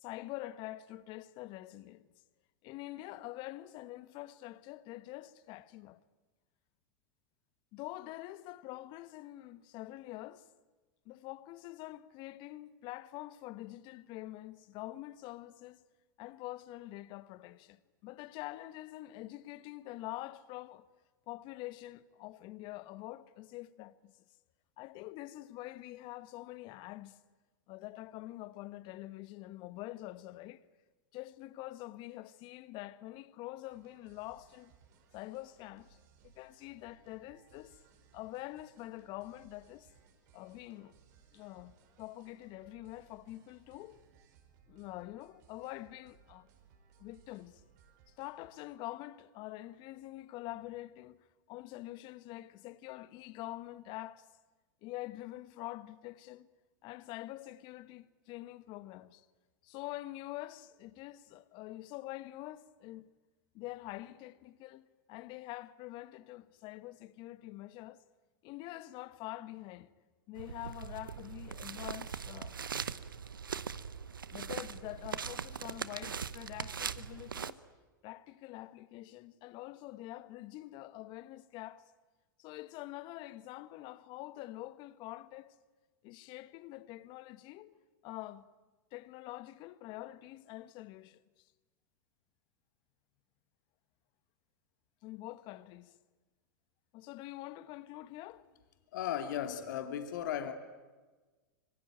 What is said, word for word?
cyber attacks to test the resilience. In India, awareness and infrastructure, they're just catching up. Though there is the progress in several years, the focus is on creating platforms for digital payments, government services, and personal data protection. But the challenge is in educating the large pro- population of India about uh, safe practices. I think this is why we have so many ads uh, that are coming up on the television and mobiles also, right? Just because of we have seen that many crores have been lost in cyber scams, you can see that there is this awareness by the government that is uh, being uh, propagated everywhere for people to uh, you know avoid being uh, victims. Startups and government are increasingly collaborating on solutions like secure e-government apps, A I-driven fraud detection, and cybersecurity training programs. So in U S, it is uh, so while U S in, they are highly technical and they have preventative cybersecurity measures. India is not far behind. They have a rapidly advanced uh, methods that are focused on widespread accessibility, practical applications, and also they are bridging the awareness gaps. So it's another example of how the local context is shaping the technology, uh, technological priorities and solutions in both countries. So, do you want to conclude here? Ah, yes. Uh, before I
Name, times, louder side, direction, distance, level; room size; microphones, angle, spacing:
voice 1, 0.0-2.1 2.6-6.0 7.7-10.5 11.0-15.8 16.2-20.9 21.3-24.1 24.8-27.2 27.7-30.6 31.1-34.7 35.1-36.0 36.2-37.8 38.1-39.9 40.3-40.9 41.3-44.0 44.7-46.5 47.0-47.6 48.2-54.3 54.8-56.5 56.8-59.2 59.6-63.1 63.5-68.0 68.4-69.9 70.3-72.6 74.3-77.6 78.0-81.8 82.4-85.5 86.0-87.7 88.0-88.5 88.9-91.2 95.0-95.9 96.9-98.4, left 17 dB, 45° left, 1.3 m, -46 dB
sound 1, 33.7-48.5, right 7 dB, 60° right, 5.0 m, -65 dB
sound 2, 70.4-77.5, right 6 dB, 85° right, 0.9 m, -41 dB
voice 2, 98.9-100.5, left 10 dB, 65° left, 2.5 m, -36 dB
25.5 x 25.0 x 9.1 m
hypercardioid pair, 100°, 11 cm